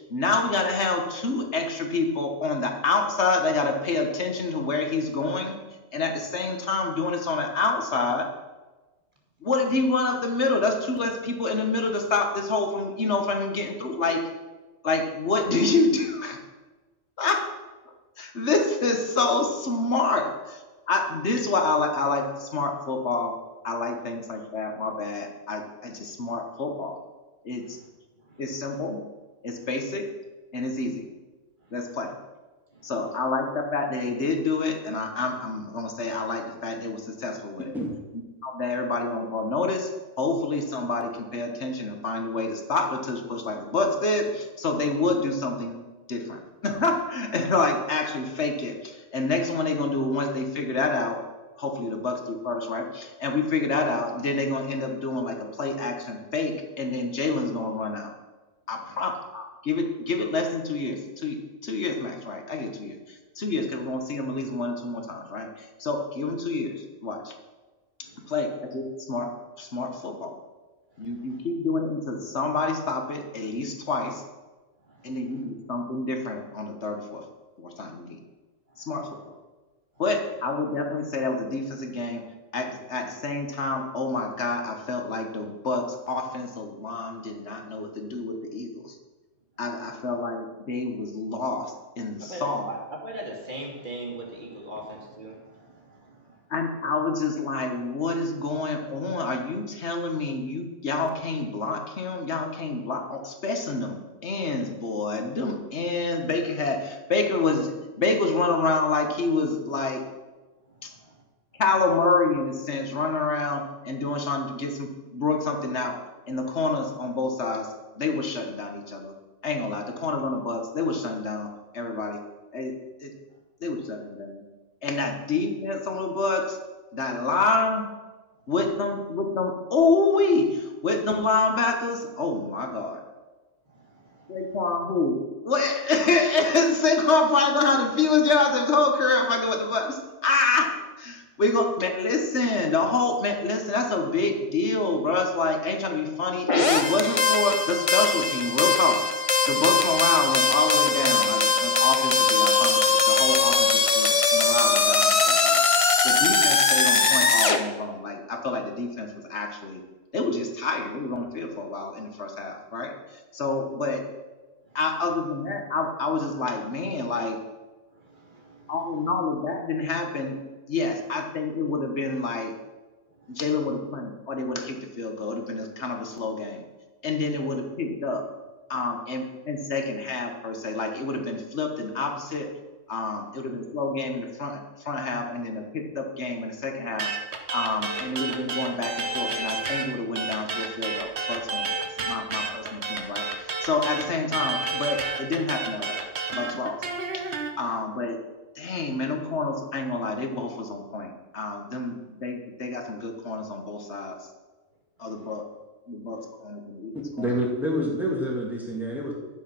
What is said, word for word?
Now we got to have two extra people on the outside that got to pay attention to where he's going. And at the same time, doing this on the outside, what if he run up the middle? That's two less people in the middle to stop this whole from, you know, from him getting through. Like, like, what do you do? This is so smart. I, this is why I like, I like smart football. I like things like that. My bad. I, I just smart football. It's, it's simple. It's basic and it's easy. Let's play. So I like the fact that they did do it, and I, I'm, I'm going to say I like the fact they were successful with it. That everybody will notice. Hopefully somebody can pay attention and find a way to stop the tush push like the Bucks did, so they would do something different and like actually fake it. And next one they're going to do once they figure that out. Hopefully the Bucks do first, right? And we figure that out. Then they're going to end up doing like a play action fake, and then Jalen's going to run out. I promise. Give it, give it less than two years. Two, two years max, right? I get two years. Two years because we're gonna see them at least one or two more times, right? So give them two years. Watch, play. That's it. Smart, smart football. You, you keep doing it until somebody stop it at least twice, and then you do something different on the third or fourth, fourth time again. Smart football. But I would definitely say that was a defensive game. At, at the same time, oh my God, I felt like the Bucks' offensive line did not know what to do with the Eagles. I, I felt like they was lost in the sauce. I played at the same thing with the Eagles offense too. And I was just like, what is going on? Are you telling me you y'all can't block him? Y'all can't block, especially them ends, boy. Them ends. Baker had Baker was Baker was running around like he was like Kyler Murray in a sense, running around and doing trying to get some broke something out in the corners on both sides. They were shutting down each other. I ain't gonna lie, the corners on the Bucks, they were shutting down everybody. It, it, they were shutting down. And that defense on the Bucks, that line with them, with them, oh wee, with them linebackers, oh my God. Saquon who? What? Saquon probably gonna have the fewest yards in his whole career if I go with the Bucks. Ah! We go, man, listen, the whole, man, listen, that's a big deal, bro. It's like, ain't trying to be funny. If it wasn't for the special team, real talk, the Bucks morale went all the way down. Like, offensively, I promise you, the whole offensive morale was down. The defense stayed on point all the way from. Like, I feel like the defense was actually, they were just tired. They were on the field for a while in the first half, right? So, but I, other than that, I, I was just like, man, like, all in all, if that didn't happen, yes, I think it would have been like Jalen would have played, or they would have kicked the field goal. It would have been a kind of a slow game, and then it would have picked up um, in, in second half per se. Like it would have been flipped and opposite. Um, it would have been a slow game in the front front half, and then a picked up game in the second half, um, and it would have been going back and forth. And I think it would have went down to a field goal. Personally, my my personal opinion, right? So at the same time, but it didn't happen that way. Bucks lost. Um, but. Dang, man, them corners, I ain't gonna lie, they both was on point. Um, them, they they got some good corners on both sides of the Bucks, the Bucks corners. They was, they was, they was living a decent game. It was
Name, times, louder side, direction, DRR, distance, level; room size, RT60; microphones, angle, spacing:
voice 1, 0.1-5.6 5.9-8.3 9.4-14.2 14.8-16.4 17.2-17.4 18.2-20.6 20.9-23.3 23.6-27.0 27.5-27.8 28.4-29.0 29.4-30.1 30.5-31.1 31.7-32.1 32.8-37.7 38.4-39.9 40.2-45.8 46.1-51.2 51.6-58.1 58.7-63.0 63.4-65.5 65.8-67.3 68.3-69.3 69.6-70.3 71.0-74.2 75.0-77.2 77.6-78.2 78.8-79.1 80.0-82.2 82.5-88.9 89.6-92.7 96.5-110.0 110.8-110.9 111.6-116.0 116.3-117.7 118.0-119.1 119.4-122.2 122.5-122.7 123.0-123.1 123.6-124.4 124.8-126.6 126.9-127.9 128.5-133.0 134.3-149.0 149.5-155.7 156.0-159.8 160.1-162.9 163.3-164.0 164.8-167.4 168.7-170.4 170.7-172.5 173.3-176.6 177.0-178.2 178.7-182.5 182.9-187.1 187.5-191.7 192.0-196.0 196.3-196.8 197.1-198.2 198.6-201.9 202.2-204.2 205.0-205.4 205.9-206.9, left 3 dB, 60° left, 4 dB, 1.6 m, -27 dB
voice 2, 28.2-28.8 29.5-29.7 31.7-32.0 32.7-33.0 58.8-58.9 68.0-68.3 71.0-71.4 74.9-75.4 77.9-78.0 78.7-79.2 89.7-90.1 92.2-96.4 110.7-111.2 123.8-123.9 133.7-134.6 164.7-164.8 167.9-169.1 173.2-173.4 178.9-179.0 205.0-205.4 206.1-206.3, right 1 dB, 40° right, -1 dB, 2.5 m, -42 dB
sound 1, 146.5-157.6, left 4 dB, 35° left, 0.6 m, -21 dB
sound 2, 187.0-189.9 190.1-197.5, right 4 dB, 60° right, 1.4 m, -30 dB
voice 3, 207.2-209.1, equal, ahead, -3 dB, 2.3 m, -27 dB
12.0 x 7.4 x 5.9 m, 1.2 s
omnidirectional pair, 1.3 m